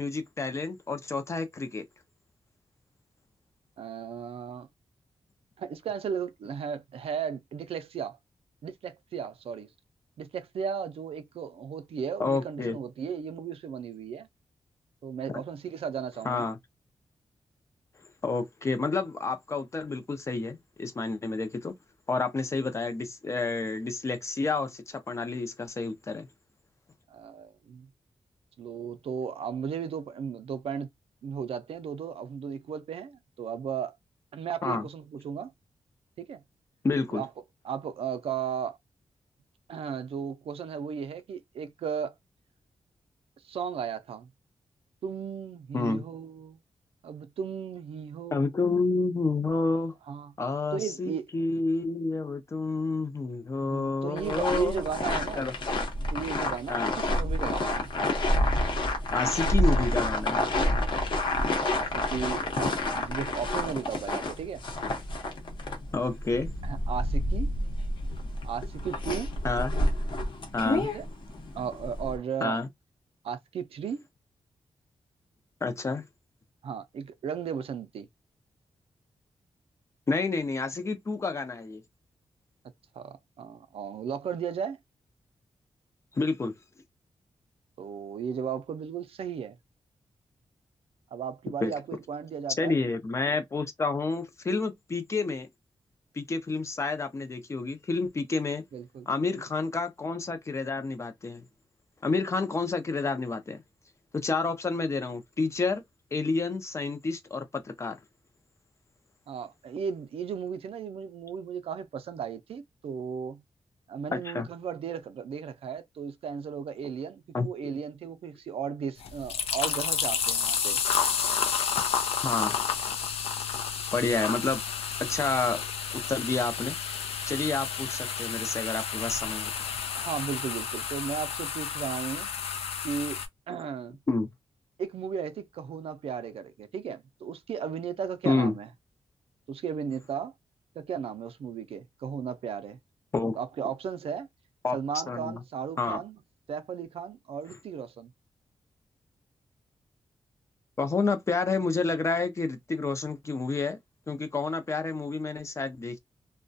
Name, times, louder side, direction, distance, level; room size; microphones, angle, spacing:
voice 1, 0.0-1.9 12.2-12.8 16.2-16.6 18.2-21.8 22.1-26.3 34.6-34.8 36.8-37.2 45.7-46.0 48.3-50.0 50.4-54.8 55.4-55.5 56.7-57.0 59.1-60.5 65.9-66.5 69.4-69.7 70.5-70.9 72.4-72.7 75.6-76.0 80.1-81.8 86.1-86.5 91.6-91.8 92.6-95.5 96.2-98.6 99.1-101.4 102.0-103.6 104.1-105.8 106.1-108.0 114.1-114.5 117.3-117.5 122.2-122.6 123.9-124.6 125.0-125.6 125.9-126.8 127.2-129.5 134.1-134.3 138.3-138.5 143.1-143.4 144.6-144.8 145.1-145.3 145.8-146.0 150.8-153.8 154.1-156.0, left 3 dB, 30° left, 0.4 m, -29 dB
voice 2, 3.8-4.7 5.6-8.2 8.6-9.7 10.2-14.3 15.0-16.5 27.1-27.9 28.6-30.9 31.2-34.0 34.3-35.5 36.2-36.4 37.1-37.3 37.6-38.8 39.7-42.1 43.4-44.3 45.0-46.6 47.0-48.5 50.1-50.3 50.7-51.3 53.6-55.5 56.1-57.9 61.6-64.6 66.6-67.5 68.4-69.3 70.8-71.1 71.5-72.6 73.2-74.1 76.6-78.1 82.9-84.8 87.8-89.6 91.1-92.8 98.7-99.1 109.3-113.4 113.9-120.8 129.9-132.3 132.8-133.2 133.5-134.0 134.8-138.7 139.5-140.3 140.8-142.8 143.4-144.3 144.7-146.2 146.5-148.1, right 7 dB, 80° right, 0.4 m, -35 dB
sound 1, 54.2-72.2, left 1 dB, 55° left, 0.8 m, -29 dB
sound 2, 119.0-133.3, left 7 dB, 90° left, 0.5 m, -31 dB
2.3 x 2.1 x 2.5 m
wide cardioid pair, 160°, 10 cm